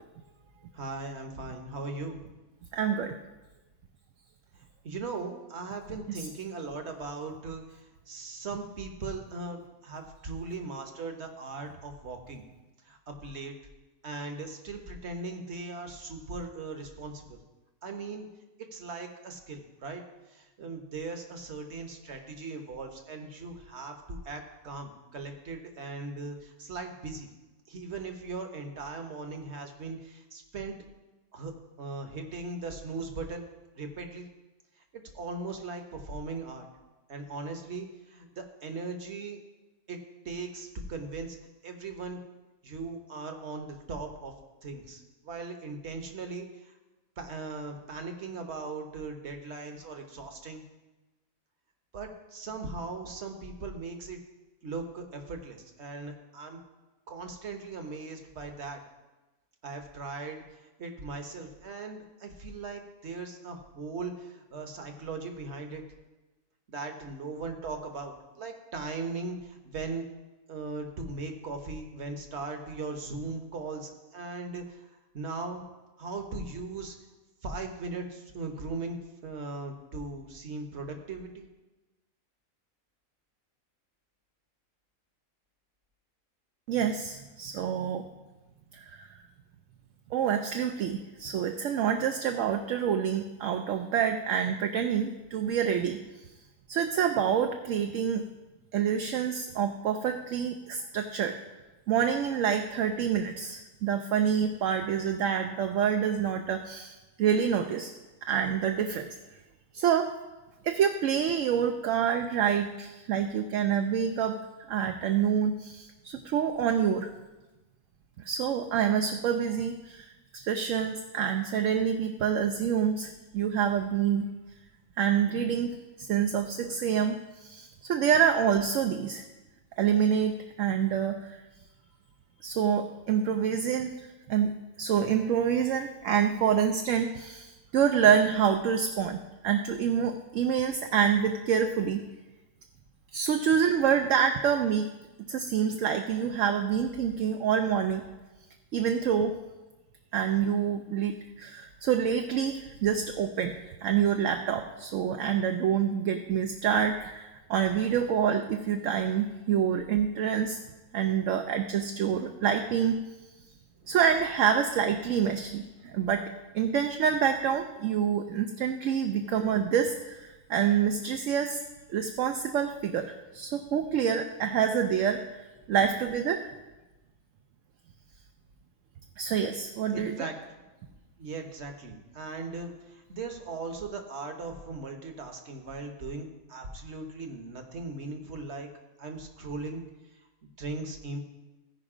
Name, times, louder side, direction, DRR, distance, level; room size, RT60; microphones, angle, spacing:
voice 1, 0.7-2.2 4.8-12.4 12.9-13.5 14.0-17.4 17.8-18.3 18.7-20.0 20.3-27.3 27.7-30.7 31.3-31.5 31.8-33.4 33.8-34.3 35.1-36.7 37.1-39.4 39.9-40.0 40.2-41.4 41.6-42.2 42.6-44.3 44.6-46.7 47.2-50.6 51.9-54.2 54.6-56.6 57.1-58.8 59.6-60.4 60.8-65.8 66.7-70.0 70.5-74.9 75.1-75.6 76.0-77.0 77.4-81.4 126.3-126.5 163.8-164.0 179.9-180.4 180.8-188.7 189.0-189.8 190.4-191.2, right 3 dB, 50° right, 5 dB, 1.3 m, -39 dB
voice 2, 2.7-3.2 6.1-6.3 86.7-88.1 88.7-89.1 90.1-96.0 96.7-98.2 98.7-101.4 101.9-107.9 108.3-109.1 109.7-110.1 110.6-114.4 114.7-117.1 118.2-124.3 125.0-129.2 129.8-131.4 132.4-134.5 134.8-142.0 143.1-144.9 145.2-148.0 148.7-149.4 150.1-160.6 160.9-163.0 163.9-171.6 171.9-176.5 179.2-180.3, right 8 dB, 70° right, 6 dB, 0.9 m, -27 dB
15.5 x 5.2 x 4.9 m, 1.1 s
omnidirectional pair, 1.5 m